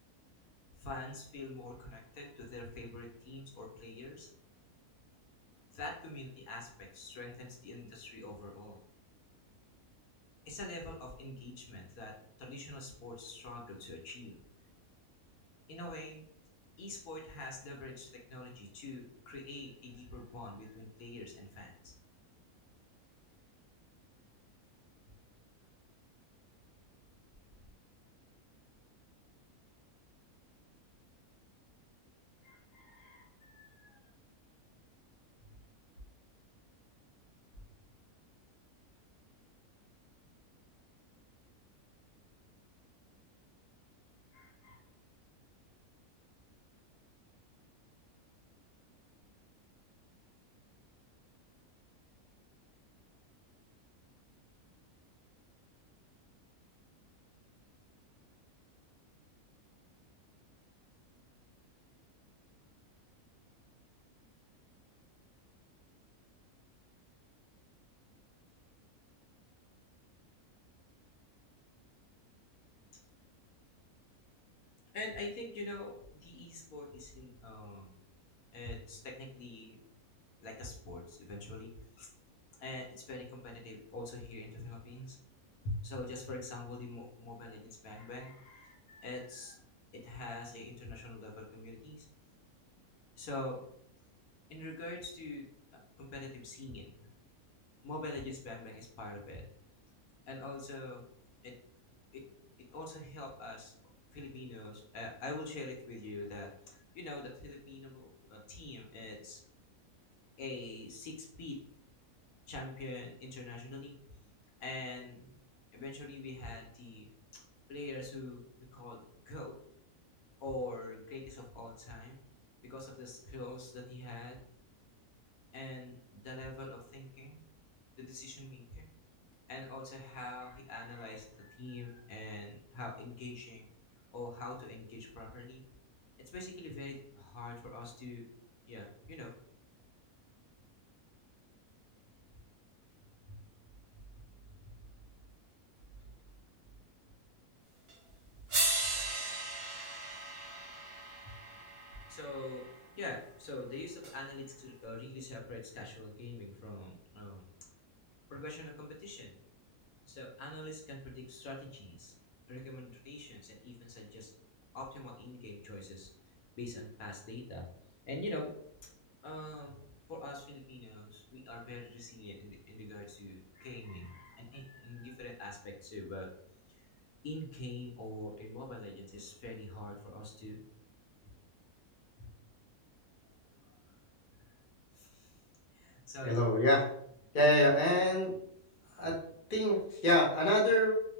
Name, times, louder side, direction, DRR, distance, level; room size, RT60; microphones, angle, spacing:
voice 1, 0.8-4.3 5.7-8.8 10.5-12.1 12.4-14.4 15.7-16.2 16.8-21.9 32.4-34.0 44.3-44.8 74.9-77.9 78.5-79.8 80.4-81.7 82.0-82.1 82.6-85.2 85.6-89.6 89.9-92.1 93.2-93.6 94.5-95.4 96.0-97.1 97.8-99.5 100.3-101.0 101.4-101.5 102.1-102.2 102.7-103.7 104.1-109.4 110.4-111.6 112.5-114.2 114.6-115.4 115.7-117.4 117.7-118.4 118.7-119.6 120.4-122.2 122.6-124.4 125.5-127.4 128.0-129.0 129.5-133.7 134.1-135.6 136.3-138.3 138.7-139.3 143.3-143.4 144.6-144.7 148.5-148.6 151.3-151.4 152.1-157.5 158.3-159.3 160.0-162.1 162.5-164.3 164.7-166.1 166.6-167.7 168.1-168.5 169.2-169.8 170.1-176.3 177.2-180.6 182.2-182.3 183.7-183.8 184.4-184.5 184.9-185.4 185.7-186.3, left 2 dB, 75° left, 0 dB, 1.1 m, -45 dB
sound 1, 147.9-148.0 148.5-152.7 154.0-154.1, right 2 dB, 55° right, 0.3 m, -36 dB
voice 2, 186.2-186.9 187.3-188.4 188.9-189.2 189.5-190.9, left 1 dB, 45° left, -2 dB, 0.7 m, -27 dB
2.6 x 2.1 x 3.0 m, 0.69 s
omnidirectional pair, 1.5 m